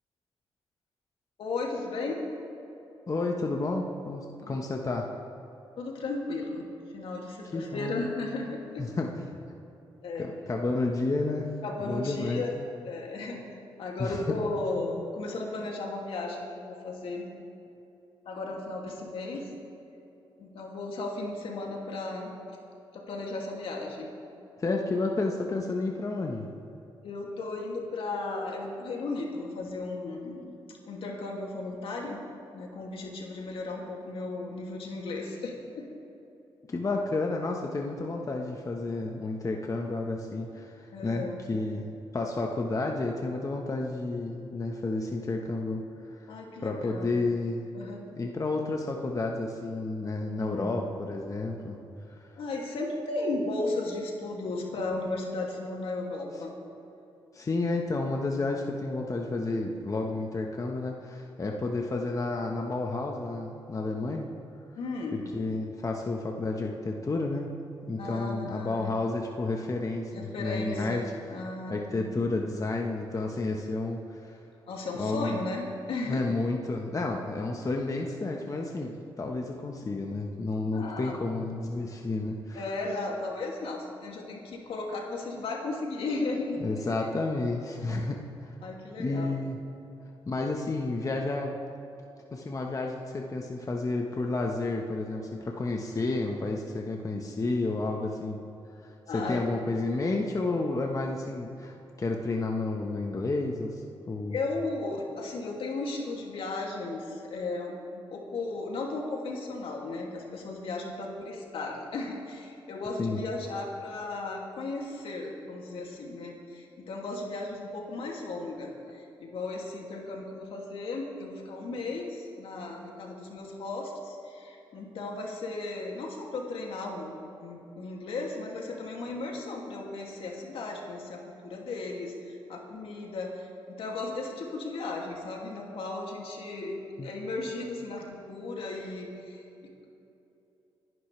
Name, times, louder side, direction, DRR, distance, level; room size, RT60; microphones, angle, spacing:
voice 1, 1.4-2.2 4.4-4.6 5.8-6.6 6.9-8.8 10.0-10.3 11.6-12.5 12.9-13.5 13.8-17.2 18.3-19.5 20.4-22.3 22.9-24.1 27.0-30.6 30.9-32.2 32.5-35.9 40.9-41.4 46.3-47.2 47.7-48.0 50.3-50.8 52.4-56.6 64.7-65.2 68.0-68.8 70.1-72.2 74.7-75.6 75.9-76.3 80.7-81.2 82.5-86.6 87.0-87.1 88.6-89.3 99.1-99.4 104.3-127.2 127.4-139.9, left 2 dB, 75° left, -1 dB, 2.5 m, -35 dB
voice 2, 3.1-5.1 7.5-8.0 8.8-9.1 10.2-12.4 14.0-14.4 24.6-26.5 36.7-40.7 41.0-41.9 42.1-45.8 46.6-47.6 48.1-51.8 52.1-52.2 57.3-64.3 65.1-67.5 67.9-71.0 71.7-74.4 75.0-75.4 76.1-82.6 86.6-88.6 89.0-89.6 90.3-91.5 92.3-98.4 98.8-104.3 113.0-113.2 137.0-137.1, left 3 dB, 35° left, 1 dB, 1.3 m, -31 dB
25.5 x 11.0 x 3.4 m, 2.8 s
cardioid pair, 65°, 10 cm